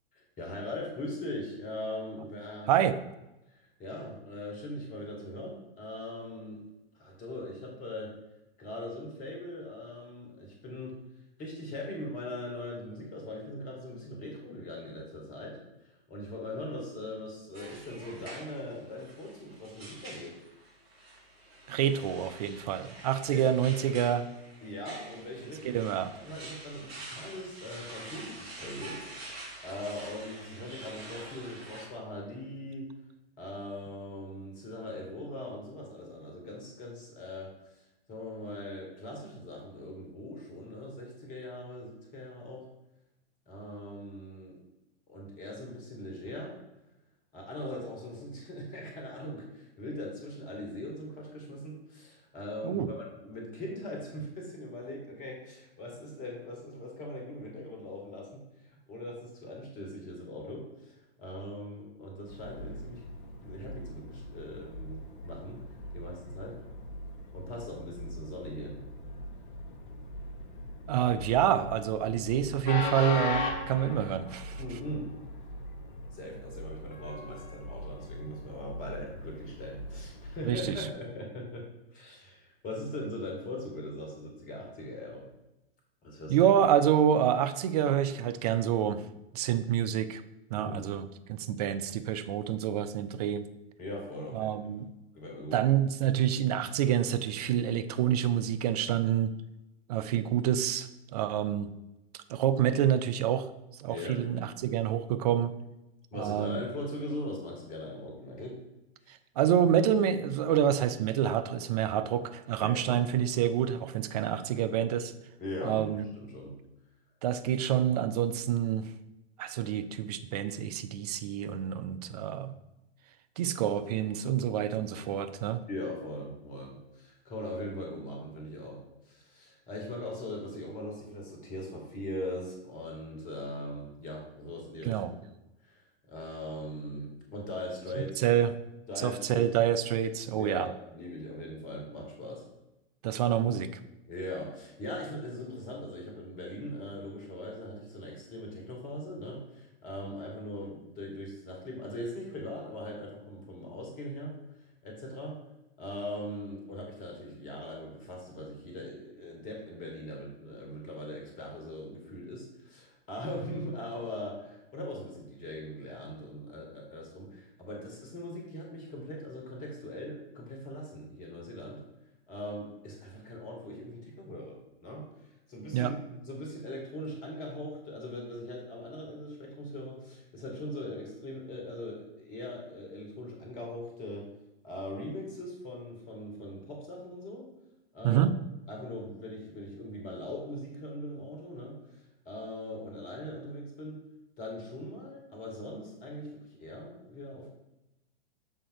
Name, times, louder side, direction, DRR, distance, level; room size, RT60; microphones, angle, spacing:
voice 1, 0.1-2.7 3.5-6.6 7.0-8.1 8.6-11.0 11.4-15.6 15.8-20.4 23.3-23.5 24.6-25.8 26.2-32.9 33.4-37.8 38.1-42.7 43.5-44.6 45.1-46.5 47.3-63.0 63.4-65.6 65.9-66.6 67.3-68.8 74.6-75.1 76.1-81.7 81.9-85.3 86.0-86.5 90.6-90.9 93.8-94.5 95.1-95.6 103.9-104.2 106.1-108.6 109.1-109.2 112.6-112.8 115.4-115.9 116.2-116.6 125.7-128.8 129.1-135.0 135.6-138.4 138.9-139.4 140.3-142.4 144.1-154.4 154.8-155.4 155.8-171.8 172.3-175.1 175.5-175.9 176.2-184.3 184.6-187.5 187.9-188.2 188.7-194.0 194.4-197.5, left 1 dB, 25° left, 0 dB, 1.7 m, -40 dB
sound 1, 17.5-31.9, right 2 dB, 75° right, 1.8 m, -47 dB
voice 2, 21.7-24.3 25.6-26.1 52.6-52.9 70.9-74.6 80.5-80.9 86.3-89.0 89.3-90.2 90.5-93.5 94.3-94.9 95.5-99.3 99.9-101.7 102.3-103.5 103.8-105.5 106.1-106.6 109.4-115.1 115.6-116.1 117.2-118.9 119.4-122.6 123.4-125.6 134.8-135.2 138.2-138.5 139.0-140.7 143.0-143.7 175.7-175.9 188.0-188.4, right 10 dB, 40° right, 10 dB, 0.5 m, -27 dB
Train, 62.3-80.8, left 2 dB, 50° left, 1.1 m, -40 dB
6.6 x 3.7 x 4.7 m, 0.94 s
figure-of-eight pair, 105°, 32 cm